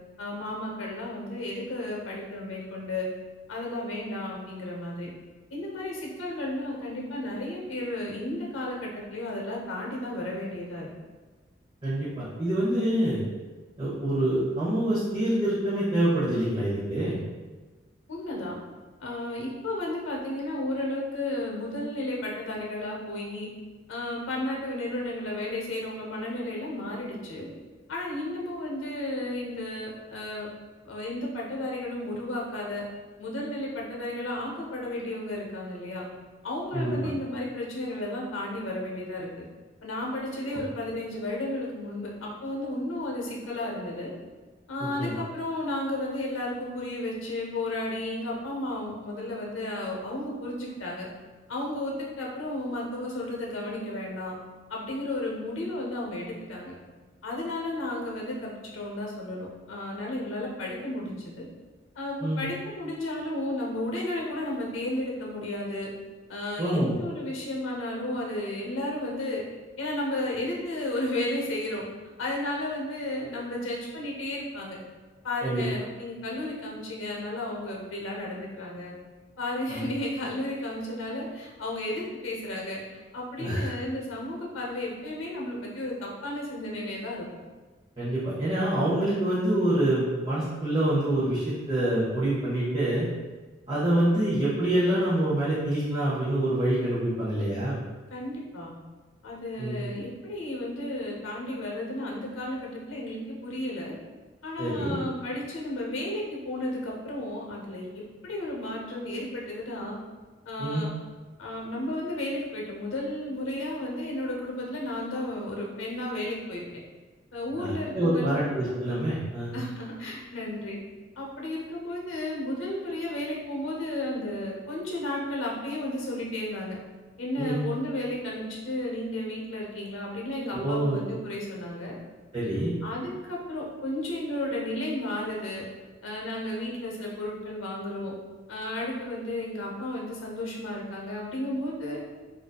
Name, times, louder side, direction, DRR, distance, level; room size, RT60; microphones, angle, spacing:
voice 1, 0.2-3.1 3.5-5.1 5.5-10.9 18.1-18.6 19.0-23.5 23.9-27.5 27.9-30.5 30.8-32.8 33.2-36.1 36.4-39.3 39.8-44.1 44.7-51.1 51.5-54.4 54.7-56.7 57.2-61.4 62.0-65.9 66.3-69.4 69.8-71.8 72.2-74.8 75.2-78.9 79.4-82.8 83.1-87.3 98.1-98.7 99.2-103.9 104.4-110.0 110.4-110.9 111.4-116.7 117.3-118.5 119.5-120.8 121.2-126.8 127.2-131.9 132.8-135.6 136.0-138.1 138.5-142.0, left 1 dB, 85° left, -2 dB, 0.8 m, -33 dB
voice 2, 11.8-13.2 13.8-17.2 36.7-36.9 45.0-45.1 62.2-62.4 66.6-66.9 75.4-75.6 79.7-79.8 83.4-83.7 88.0-93.1 93.7-97.8 99.6-99.8 104.6-105.0 110.6-110.9 117.6-119.5 127.4-127.6 130.5-131.0 132.3-132.7, right 1 dB, 30° right, -11 dB, 0.9 m, -26 dB
4.7 x 2.6 x 2.2 m, 1.3 s
head